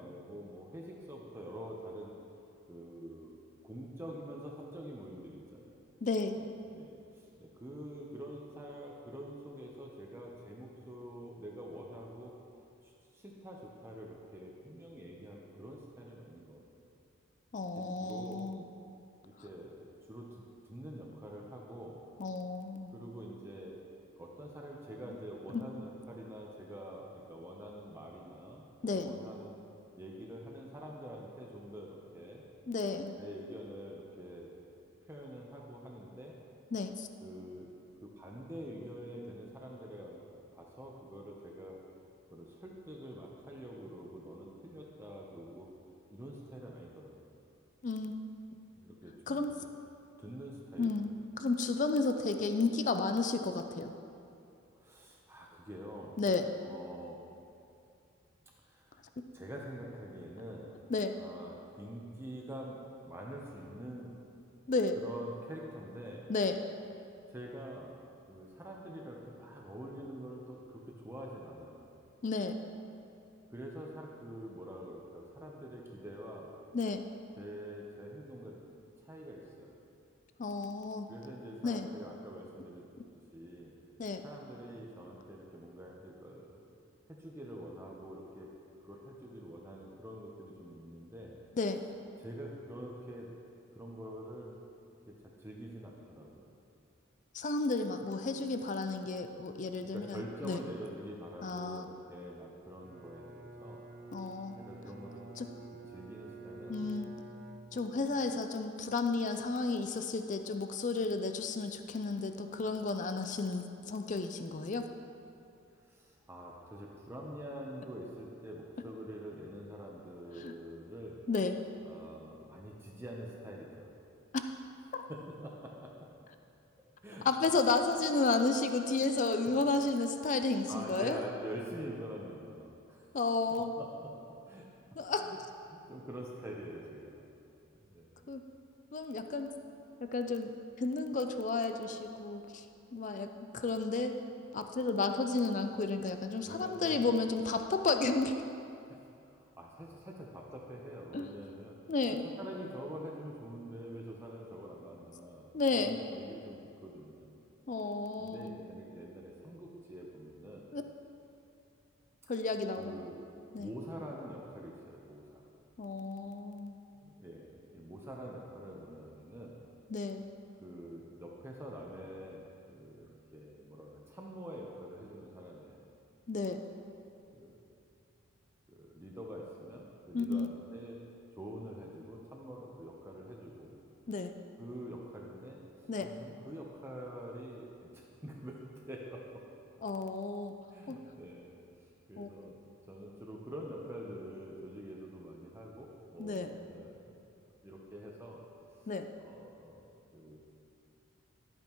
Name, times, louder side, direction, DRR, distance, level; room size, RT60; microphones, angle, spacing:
voice 1, 0.0-2.1 2.7-3.3 3.6-5.8 6.3-12.3 12.8-16.7 17.8-18.4 19.2-19.8 20.1-22.0 22.9-23.8 24.2-29.6 30.0-32.4 33.2-34.5 35.1-36.3 37.2-37.7 38.0-40.2 40.5-41.8 42.3-45.7 46.1-47.1 48.7-49.5 50.2-51.1 54.7-56.2 56.6-57.2 58.6-59.0 59.3-60.7 61.2-62.8 63.0-64.2 65.0-66.3 67.3-68.0 68.3-71.8 73.5-76.5 77.4-78.6 79.0-79.8 81.1-82.9 83.3-83.7 84.2-86.5 87.1-88.5 88.8-91.4 92.2-93.3 93.7-94.5 95.1-96.5 99.9-103.8 104.2-105.2 105.9-107.1 107.9-108.1 115.8-121.2 121.8-123.9 125.1-126.1 127.0-127.3 129.2-129.5 130.0-130.1 130.7-133.1 133.5-134.1 134.5-134.7 135.2-135.3 135.7-137.4 137.7-138.3 146.4-147.1 148.9-151.8 152.1-157.4 158.2-160.7 162.8-163.2 163.6-165.5 166.9-169.6 170.6-175.9 177.3-177.5 178.7-181.0 181.3-183.8 184.6-188.6 188.9-189.4 190.7-192.6 192.9-198.4 199.2-199.9 200.1-200.4, equal, 10° right, -2 dB, 0.8 m, -46 dB
voice 2, 6.0-6.4 17.5-18.6 22.2-22.9 25.5-25.6 28.8-29.2 32.7-33.1 36.7-37.1 47.8-48.1 49.3-49.5 50.8-51.1 51.4-53.9 56.2-56.5 60.9-61.2 64.7-65.0 66.3-66.6 72.2-72.5 76.7-77.0 80.4-81.1 81.6-81.9 84.0-84.2 91.6-91.8 97.3-100.6 101.4-101.8 104.1-104.6 105.4-105.5 106.7-107.1 107.7-114.9 120.4-120.5 121.3-121.5 124.3-124.4 124.9-125.0 127.3-131.2 133.1-133.7 135.0-135.2 138.3-138.4 138.9-139.5 140.0-140.5 140.8-142.6 142.9-144.2 144.5-148.4 151.1-151.3 151.9-152.2 155.5-156.0 157.7-158.6 160.7-160.8 162.3-163.0 163.5-163.7 165.8-166.8 169.9-170.3 176.3-176.6 180.1-180.5 184.1-184.3 185.9-186.1 189.8-190.5 190.9-191.0 192.2-192.3 196.2-196.5 198.9-199.1, left 3 dB, 40° left, 7 dB, 0.4 m, -32 dB
Bowed string instrument, 102.8-108.3, right 2 dB, 50° right, 0.6 m, -49 dB
12.5 x 8.7 x 3.1 m, 2.6 s
head